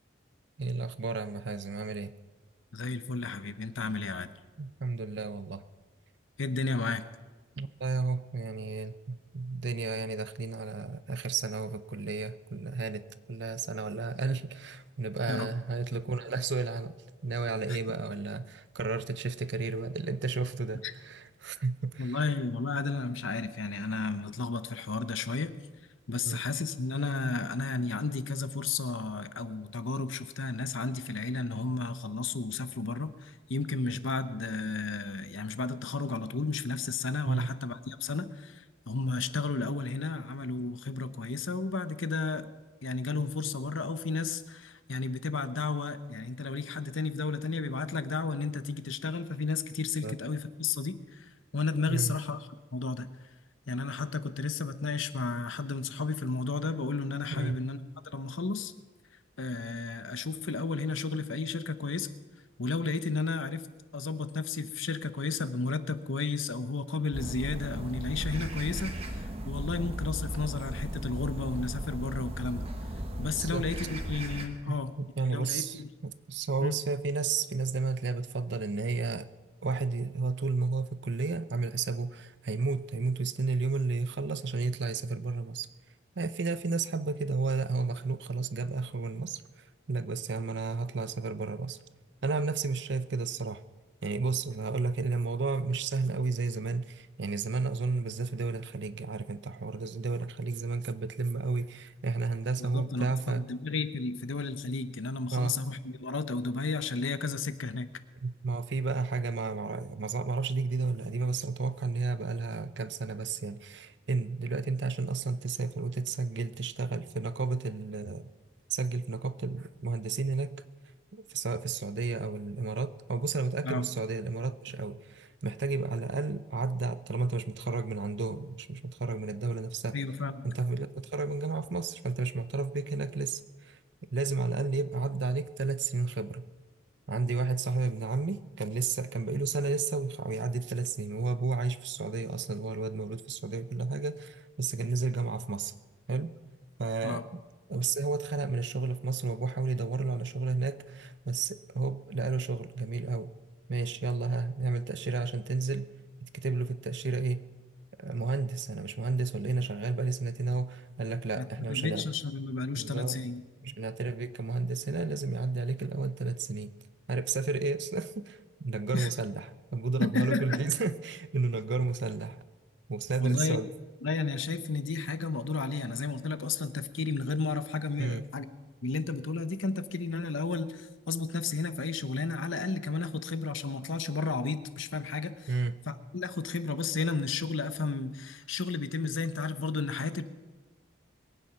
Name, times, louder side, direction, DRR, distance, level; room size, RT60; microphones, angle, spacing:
voice 1, 0.6-2.1 4.6-5.6 7.6-13.0 13.3-16.9 17.2-22.2 26.3-26.4 37.3-37.5 50.0-50.1 51.9-52.2 57.3-57.6 73.4-73.7 74.7-79.3 79.6-85.7 86.2-91.8 92.2-93.6 94.0-103.5 105.3-105.5 108.2-118.3 118.7-120.5 121.1-130.0 130.4-133.8 134.1-136.5 137.1-145.7 146.1-146.3 146.8-147.4 147.7-153.3 153.7-155.9 156.2-157.5 158.0-162.0 162.7-163.2 163.6-166.7 167.1-172.4 172.9-173.7 178.0-178.3 185.5-185.8, right 4 dB, 60° right, 15 dB, 0.6 m, -32 dB
voice 2, 2.7-4.3 6.4-7.0 15.3-15.5 17.7-17.8 22.0-25.5 26.1-42.5 42.8-52.4 52.7-53.1 53.7-57.8 58.1-58.7 59.4-62.1 62.6-63.7 63.9-72.7 73.2-74.9 75.3-75.9 76.6-76.7 102.6-107.9 123.6-123.9 129.9-130.4 147.0-147.2 161.3-163.4 168.9-169.1 170.0-170.6 173.2-173.6 174.0-178.5 178.8-185.5 185.9-190.2, left 4 dB, 80° left, 12 dB, 0.9 m, -33 dB
sound 1, 67.1-74.5, right 1 dB, 30° right, 1.3 m, -36 dB
22.0 x 9.1 x 5.8 m, 1.3 s
head